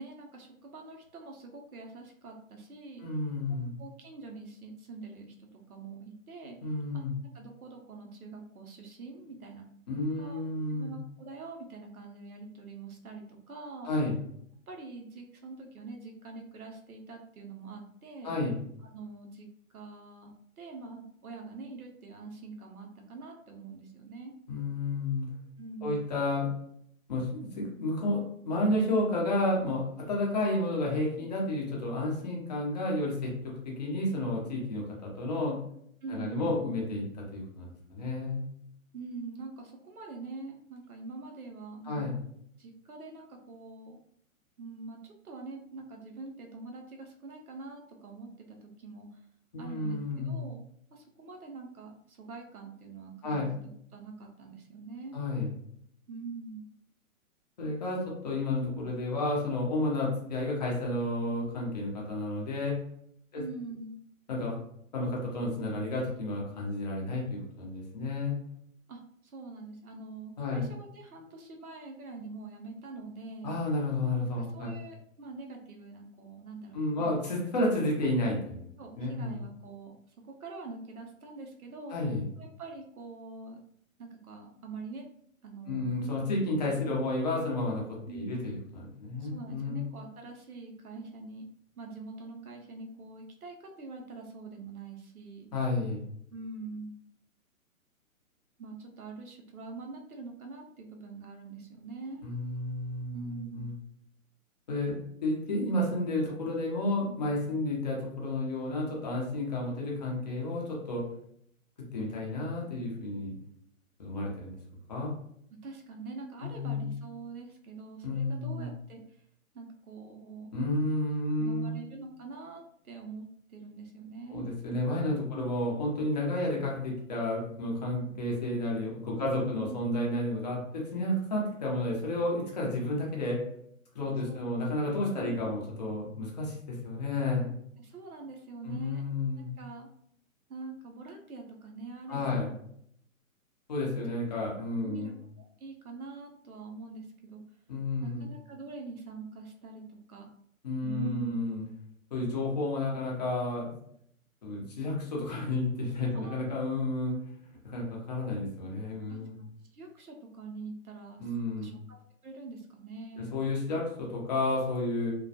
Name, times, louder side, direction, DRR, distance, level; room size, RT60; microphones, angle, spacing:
voice 1, 0.0-3.0 3.8-5.3 5.7-6.6 6.9-7.0 7.3-9.6 10.2-10.4 10.8-13.9 14.7-18.3 18.9-19.5 19.7-20.3 20.6-24.3 25.6-26.1 36.0-36.5 38.9-42.1 42.6-44.0 44.6-49.2 49.6-50.6 50.9-53.5 53.9-55.2 56.1-56.6 63.3-64.0 68.9-73.5 74.4-77.1 78.8-79.9 80.2-82.0 82.4-83.6 84.0-85.1 85.4-85.9 88.1-88.5 89.2-91.4 91.8-95.5 96.3-97.0 98.6-102.2 103.1-103.7 115.6-119.2 119.5-120.5 121.4-124.5 125.3-125.8 129.1-129.9 134.3-134.6 135.1-135.6 137.8-139.0 139.6-139.9 140.5-142.5 144.8-147.4 148.0-150.3 150.8-151.4 156.1-156.6 159.1-159.2 159.7-162.0 162.2-163.4, right 3 dB, 80° right, 2 dB, 0.7 m, -44 dB
voice 2, 3.0-3.7 6.6-7.1 9.9-11.0 13.8-14.1 18.2-18.6 24.5-25.3 25.8-26.5 27.1-34.9 35.1-35.6 36.1-38.4 41.8-42.2 49.5-50.5 53.2-53.5 55.1-55.5 57.6-62.8 63.3-63.4 64.3-64.6 64.9-68.4 70.4-70.6 73.4-74.7 76.7-78.7 79.0-79.4 81.9-82.3 85.7-87.8 88.1-89.8 95.5-96.0 102.2-103.7 104.7-111.0 111.8-113.3 114.0-114.6 114.9-115.1 116.4-116.9 118.0-118.7 120.5-121.7 124.3-133.4 133.9-137.5 138.6-139.5 142.1-142.5 143.7-145.1 147.7-148.3 150.6-151.6 152.1-153.7 154.4-157.3 157.6-159.3 161.2-161.7 163.2-165.1, left 2 dB, 30° left, -3 dB, 0.6 m, -31 dB
2.2 x 2.1 x 2.6 m, 0.69 s
figure-of-eight pair, 125°, 42 cm